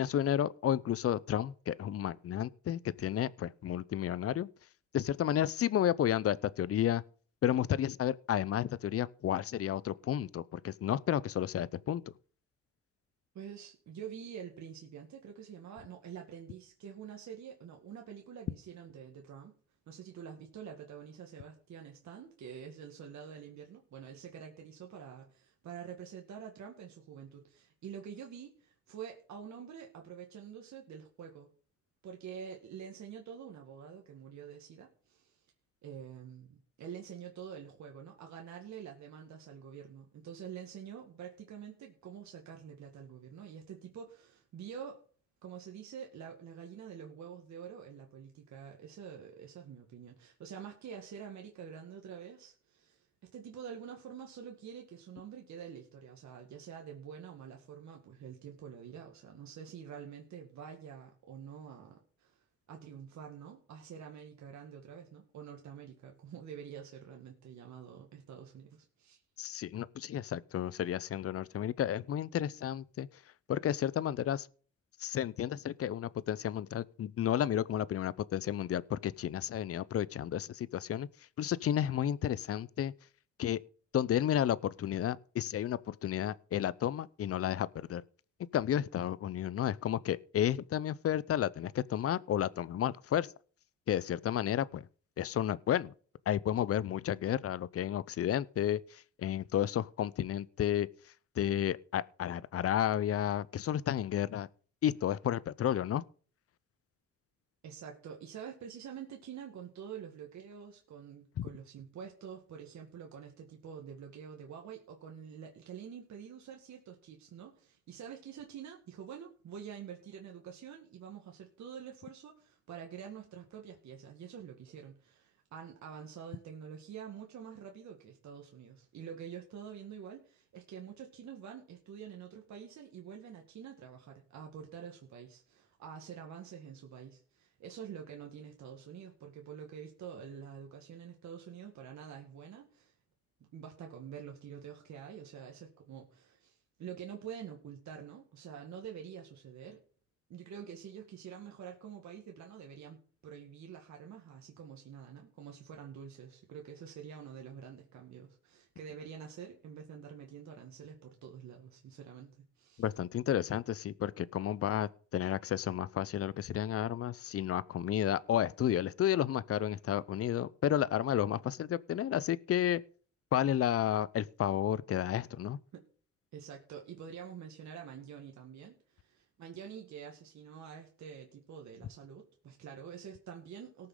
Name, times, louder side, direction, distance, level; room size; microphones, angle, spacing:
voice 1, 0.0-4.5 4.9-7.0 7.4-12.0 69.4-73.1 73.5-74.5 75.0-81.1 81.4-82.9 83.4-83.6 83.9-88.0 88.5-93.3 93.9-94.8 95.2-95.9 96.3-98.8 99.2-100.9 101.4-104.5 104.8-106.0 111.4-111.5 162.8-172.8 173.3-175.6, left 10 dB, 50° left, 0.6 m, -32 dB
voice 2, 13.3-19.5 19.9-31.5 32.0-35.4 35.8-45.0 45.4-69.2 107.6-142.9 143.4-149.8 150.3-162.9 175.7-175.8 176.3-183.9, right 8 dB, 65° right, 2.0 m, -47 dB
18.0 x 6.8 x 3.8 m
cardioid pair, 90°, 30 cm